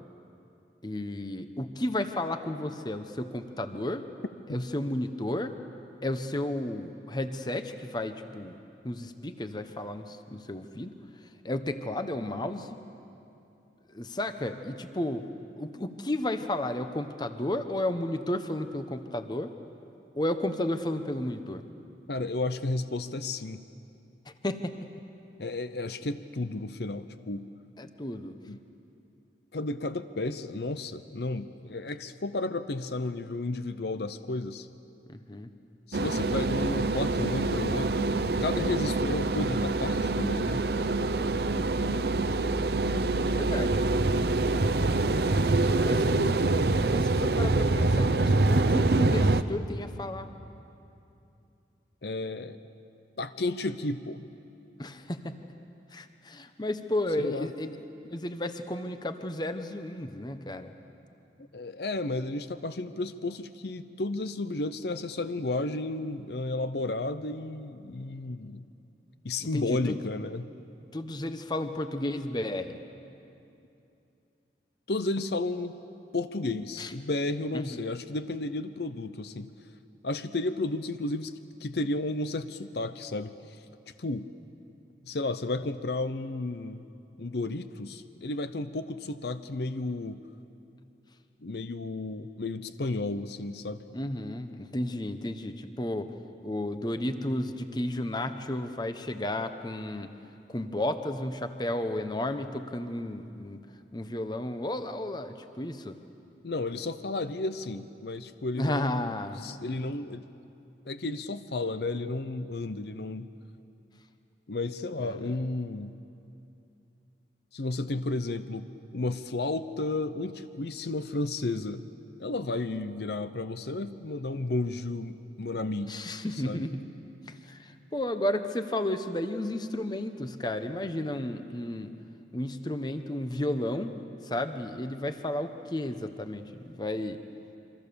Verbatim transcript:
E o que vai falar com você? É o seu computador? É o seu monitor? É o seu headset que vai, tipo, uns speakers, vai falar no, no seu ouvido? É o teclado? É o mouse? Saca? E tipo, o, o que vai falar? É o computador? Ou é o monitor falando pelo computador? Ou é o computador falando pelo monitor? Cara, eu acho que a resposta é sim. é, é, acho que é tudo no final, tipo... É tudo. Cada, cada peça, nossa, não... É, é que se for parar pra pensar no nível individual das coisas, uhum. se você pega um quatro oito, cada resistor é uma coisa na parte. É, tá quente aqui, pô. Mas, pô, ele, ele, mas ele vai se comunicar por zeros e uns, né, cara? É, é, mas a gente tá partindo do pressuposto de que todos esses objetos têm acesso à linguagem elaborada e, e, e simbólica, Entendi, né? Todos eles falam português B R. Todos eles falam português. B R eu não uhum. sei, acho que dependeria do produto, assim. Acho que teria produtos, inclusive, que, que teriam algum certo sotaque, sabe? Tipo, sei lá, você vai comprar um, um Doritos, ele vai ter um pouco de sotaque meio... meio... meio de espanhol, assim, sabe? Uhum, entendi, entendi. Tipo, o Doritos de queijo nacho vai chegar com, com botas, um chapéu enorme, tocando um, um violão. Olá, olá, tipo isso? Não, ele só falaria assim, mas tipo, ele não, ah. ele não, é que ele só fala, né, ele não anda, ele não, mas sei lá, um, se você tem, por exemplo, uma flauta antiquíssima francesa, ela vai virar pra você e vai mandar um bonjour, mon ami, sabe? Pô, agora que você falou isso daí, os instrumentos, cara, imagina um, um, um instrumento, um violão, sabe? Ele vai falar o que exatamente? Vai,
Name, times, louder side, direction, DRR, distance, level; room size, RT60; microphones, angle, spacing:
voice 1, 0.8-4.1 4.5-5.6 6.0-8.6 8.8-10.9 11.4-12.8 13.9-15.3 15.6-19.5 20.2-21.6 24.2-24.7 27.8-28.3 35.1-35.5 43.2-43.9 45.8-46.0 46.9-50.3 54.8-55.4 55.9-57.8 58.0-60.7 69.5-70.0 70.9-72.8 76.8-76.9 77.5-77.8 93.9-96.1 96.4-100.1 100.5-103.6 103.9-106.0 108.6-109.5 115.0-115.2 125.9-126.8 127.3-131.9 132.3-133.9 134.2-137.2, left 1 dB, 25° left, 9 dB, 1.0 m, -33 dB
voice 2, 22.1-23.6 25.4-27.5 28.4-28.6 29.5-34.7 35.9-40.6 45.8-46.4 52.0-52.6 53.2-54.2 57.2-57.5 61.5-68.6 69.2-70.4 74.9-75.8 76.1-79.5 80.0-81.3 81.6-83.6 84.0-84.3 85.1-86.9 87.2-90.2 91.4-93.8 106.4-109.1 109.4-110.3 110.9-113.3 114.5-115.9 117.5-118.6 118.9-121.8 122.2-126.0 126.3-126.7, left 2 dB, 60° left, 11 dB, 0.7 m, -33 dB
sound 1, 35.9-49.4, right 2 dB, 60° right, 0.8 m, -25 dB
27.5 x 24.5 x 7.0 m, 2.7 s
head